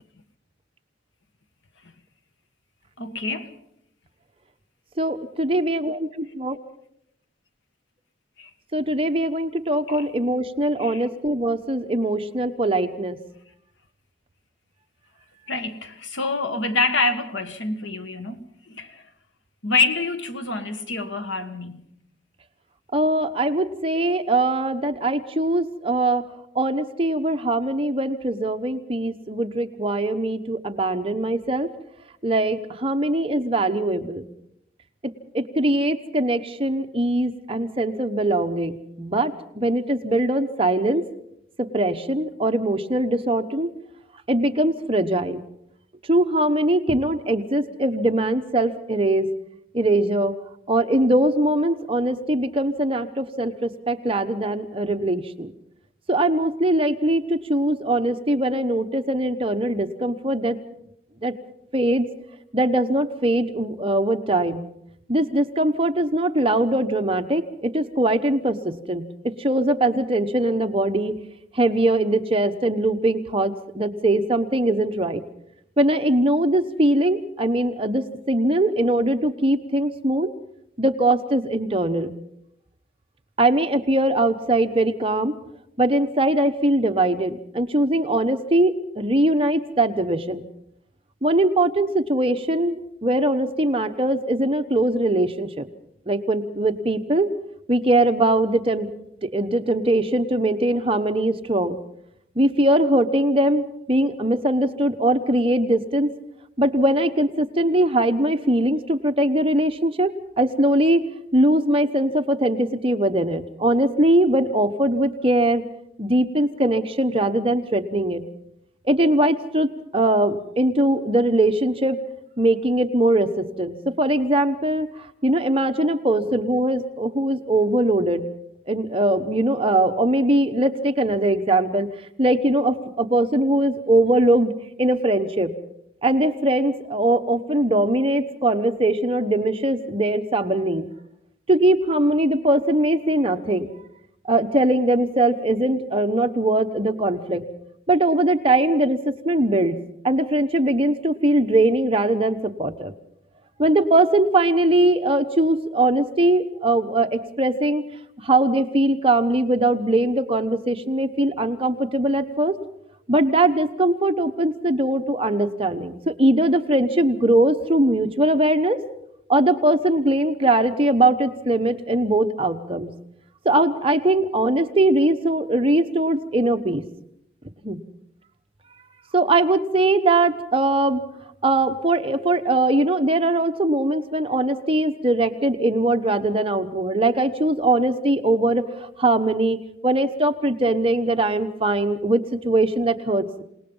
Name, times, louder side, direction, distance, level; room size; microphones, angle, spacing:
voice 1, 3.0-3.5 9.9-10.1 10.8-11.1 15.5-19.0 19.6-21.8, left 3 dB, 90° left, 1.7 m, -26 dB
voice 2, 5.0-5.9 6.4-6.5 8.7-13.2 22.9-26.3 26.5-31.7 32.2-34.2 35.0-41.0 41.6-43.7 44.3-45.4 46.1-49.3 49.7-50.3 50.7-55.5 56.1-60.6 61.2-61.3 61.7-62.1 62.5-64.6 65.1-71.2 71.5-75.2 75.8-80.3 80.8-82.1 83.4-85.3 85.8-90.4 91.2-95.7 96.1-97.3 97.7-98.9 99.2-101.8 102.4-106.1 106.6-111.0 111.3-115.7 116.0-118.2 118.8-122.0 122.4-124.9 125.2-128.2 128.7-131.9 132.2-134.5 134.8-135.5 136.0-140.9 141.5-143.7 144.2-147.4 147.9-149.8 150.0-152.9 153.6-157.8 158.2-162.6 163.1-168.8 169.3-172.9 173.4-176.8 177.6-177.8 179.1-181.0 181.4-193.4, right 1 dB, 30° right, 1.0 m, -21 dB
28.0 x 19.0 x 5.5 m
head